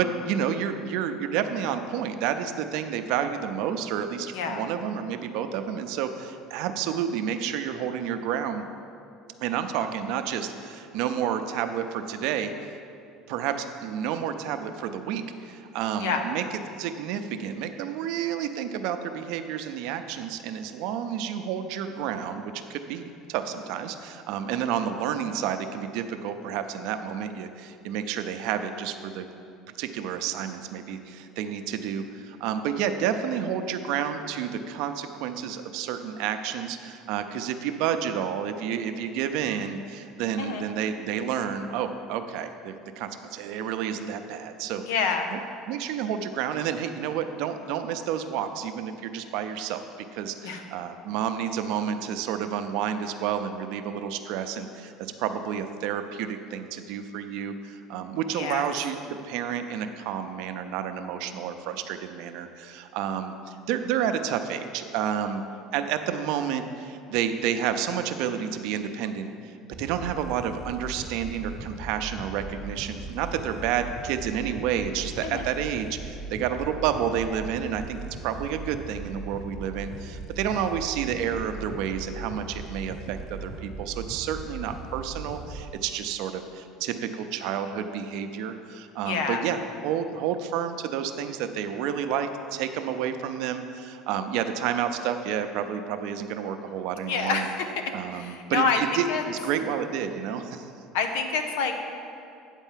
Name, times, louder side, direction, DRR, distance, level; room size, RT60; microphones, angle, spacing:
voice 1, 0.0-8.6 9.4-12.8 13.3-16.4 16.8-29.3 29.8-44.8 45.3-45.4 45.7-49.9 50.1-59.0 59.2-65.4 65.7-78.0 78.2-97.5 97.9-100.7, right 8 dB, 75° right, 8 dB, 0.6 m, -30 dB
voice 2, 44.9-45.3 50.4-50.6 58.3-58.6 75.2-75.5 89.0-89.4 97.1-97.7 98.1-99.2 100.9-101.7, left 5 dB, 85° left, 5 dB, 0.9 m, -27 dB
sound 1, 69.7-85.7, right 3 dB, 15° right, 1.0 m, -39 dB
9.0 x 4.5 x 7.4 m, 2.5 s
cardioid pair, 125°, 0 cm